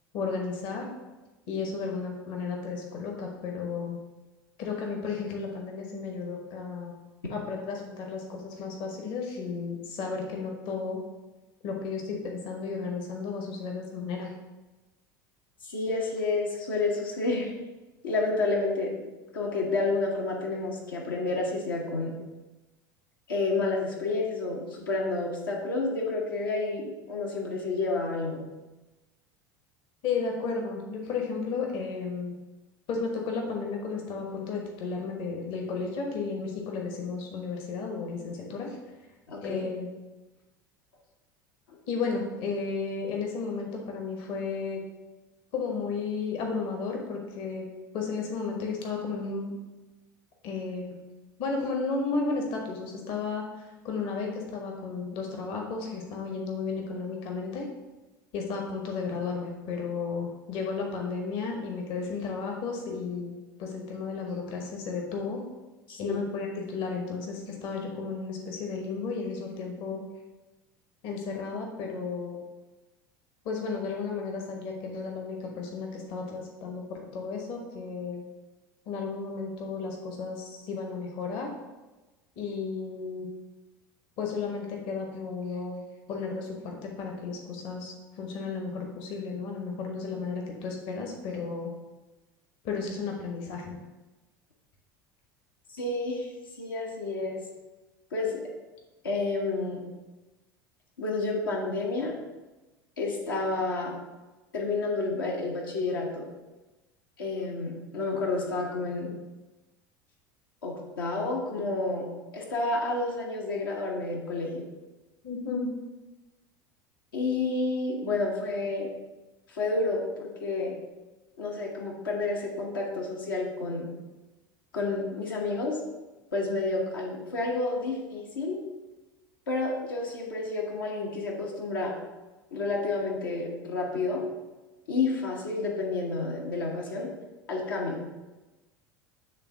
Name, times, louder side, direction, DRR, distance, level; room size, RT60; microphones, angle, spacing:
voice 1, 0.1-0.9 1.5-4.0 4.6-6.9 7.3-11.0 11.6-14.3 30.0-32.3 32.9-38.8 39.4-39.9 41.9-44.8 45.5-47.6 47.9-49.5 50.4-50.9 51.4-53.4 53.8-57.7 58.3-65.4 66.0-70.0 71.0-72.4 73.4-78.2 78.9-81.5 82.4-83.3 84.2-85.8 86.1-91.7 92.6-93.8 115.2-115.7, left 4 dB, 50° left, 1 dB, 1.2 m, -33 dB
voice 2, 15.6-17.5 18.0-18.9 19.3-22.1 23.3-28.4 39.3-39.6 65.9-66.2 95.7-96.3 96.6-97.4 98.1-98.4 99.0-99.8 101.0-102.1 103.0-103.9 104.5-106.3 107.2-109.1 110.6-112.1 112.3-114.7 117.1-118.9 119.5-120.8 121.4-123.9 124.7-125.8 126.3-128.6 129.5-132.0 132.5-134.3 134.9-137.1 137.5-138.0, left 3 dB, 75° left, -3 dB, 1.1 m, -30 dB
8.3 x 3.4 x 3.6 m, 1.1 s
figure-of-eight pair, 75°, 11 cm